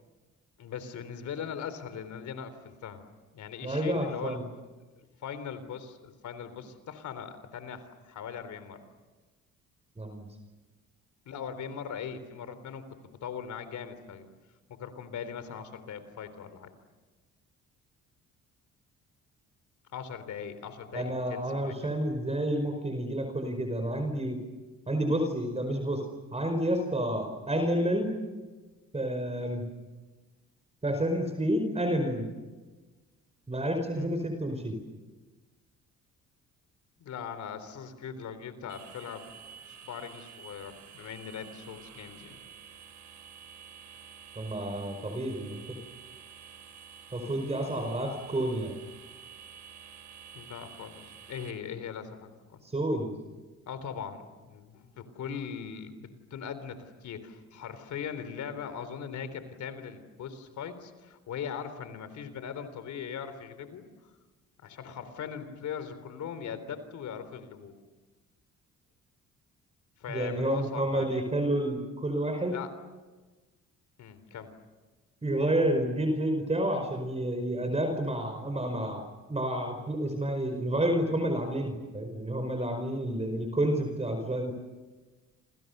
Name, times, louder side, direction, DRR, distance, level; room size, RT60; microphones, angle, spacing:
voice 1, 0.6-3.0 3.3-4.4 5.2-8.8 11.3-12.9 13.2-14.3 14.7-16.7 19.9-21.9 34.0-34.1 37.0-39.3 39.6-42.4 50.3-52.6 53.7-63.9 64.6-67.7 70.0-71.2 72.5-72.7 74.0-74.5, left 7 dB, 70° left, 12 dB, 3.8 m, -40 dB
voice 2, 3.6-4.4 10.0-10.3 20.9-24.4 24.9-26.0 26.3-28.1 28.9-29.6 30.8-32.3 33.5-34.8 44.3-45.8 47.1-48.7 52.6-53.1 70.1-72.5 75.2-84.5, right 1 dB, 20° right, 5 dB, 5.1 m, -30 dB
sound 1, 38.7-51.5, right 7 dB, 65° right, 4.5 m, -50 dB
29.5 x 27.5 x 6.8 m, 1.3 s
cardioid pair, 90°, 30 cm